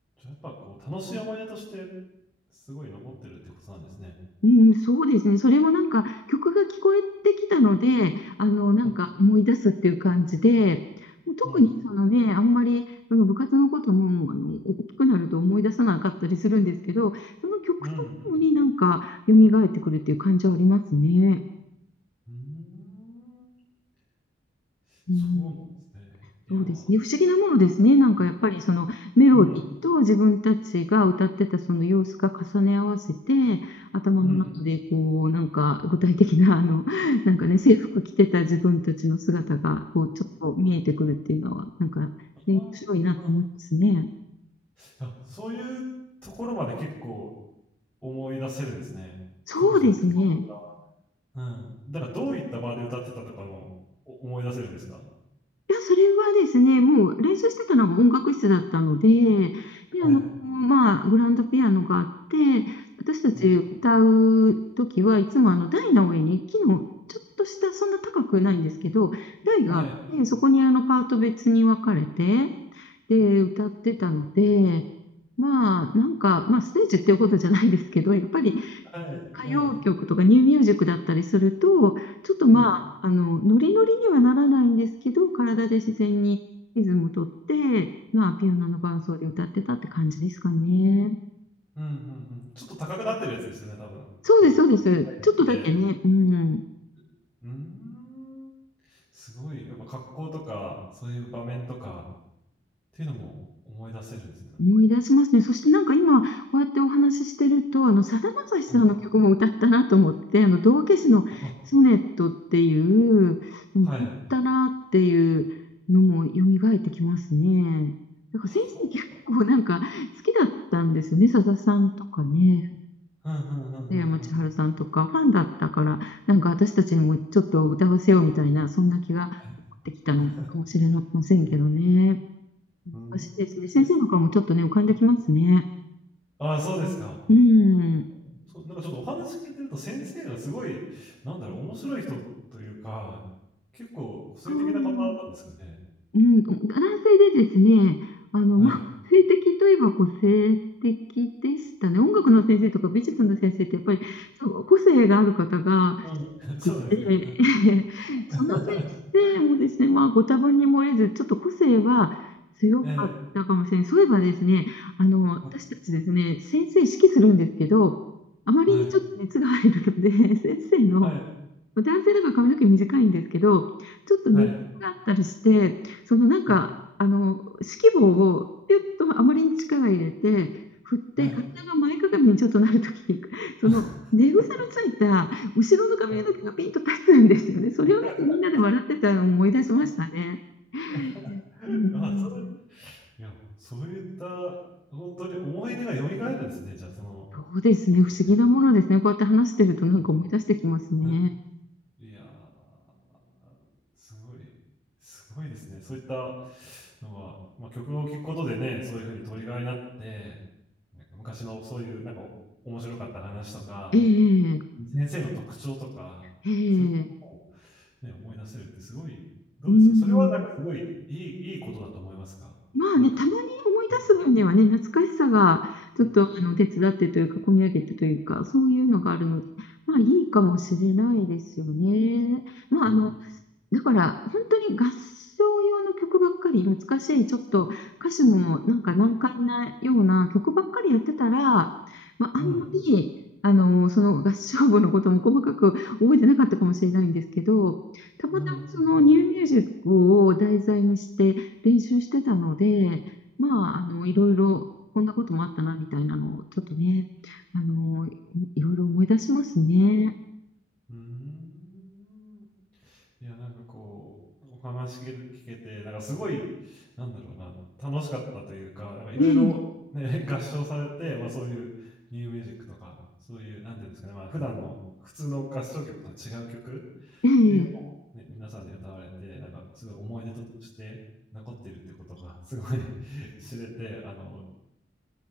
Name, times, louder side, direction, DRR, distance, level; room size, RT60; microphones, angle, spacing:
voice 1, 0.2-1.9 2.7-4.1 8.8-8.9 11.4-11.7 17.8-18.4 22.3-23.5 25.1-25.5 25.9-26.2 26.5-26.8 29.3-29.6 34.2-34.4 42.5-42.8 43.2-43.3 44.8-45.8 46.2-47.3 48.0-49.1 49.6-49.9 50.5-50.7 51.3-53.7 54.1-55.1 60.0-60.2 63.3-63.5 69.7-69.9 78.9-79.8 82.5-82.7 91.8-94.1 94.4-94.5 95.1-95.2 95.5-95.7 97.4-98.5 98.9-102.0 102.9-103.3 103.7-104.6 108.7-108.9 111.4-111.5 113.8-114.1 118.4-118.9 123.2-124.3 129.4-129.5 130.1-130.5 131.5-131.6 132.9-133.5 133.8-133.9 136.4-137.2 138.2-142.2 142.5-143.2 143.7-145.7 148.6-148.8 156.0-157.3 158.3-158.8 159.2-159.4 162.8-163.1 168.7-168.9 171.0-171.2 174.3-174.5 176.5-176.6 181.2-181.4 183.6-183.8 184.5-184.6 187.8-188.1 189.7-189.9 190.8-194.6 194.9-197.2 201.0-201.1 202.0-202.8 203.4-203.6 204.0-204.5 205.0-210.4 210.9-212.3 212.6-214.0 214.7-216.2 216.8-216.9 217.2-219.2 219.6-222.6 223.0-223.1 223.9-224.1 226.0-226.1 232.8-233.1 242.4-242.6 248.3-248.6 248.9-249.1 260.9-262.4 262.8-264.1 264.4-269.6 269.9-272.9 273.3-274.8 275.0-277.8 278.1-280.5 280.8-281.0 281.3-284.4, equal, 5° left, -8 dB, 6.0 m, -35 dB
voice 2, 4.4-11.1 11.4-17.7 18.3-21.4 25.1-25.5 26.5-29.5 29.8-42.1 42.5-43.4 43.7-44.1 49.5-50.5 55.7-66.8 67.1-72.5 72.7-74.8 75.4-78.8 79.4-84.9 85.1-86.4 86.8-91.2 94.2-96.6 104.6-113.9 114.3-115.5 115.9-117.9 118.3-122.6 123.9-129.4 130.1-132.2 132.9-135.6 137.3-138.1 144.5-145.1 146.1-148.8 149.1-156.0 156.9-158.8 159.1-162.1 162.6-163.1 163.3-167.9 168.5-171.1 171.8-174.5 174.8-176.7 177.0-180.5 180.9-181.3 181.6-183.9 184.1-190.4 190.7-191.4 191.7-192.5 197.3-201.3 213.9-214.6 216.4-217.1 219.7-220.3 222.7-233.1 233.7-243.1 243.4-253.0 253.4-254.6 254.9-256.4 256.7-260.1 269.2-269.5 277.2-277.7, left 2 dB, 70° left, 10 dB, 0.9 m, -21 dB
26.5 x 17.5 x 6.0 m, 0.81 s
head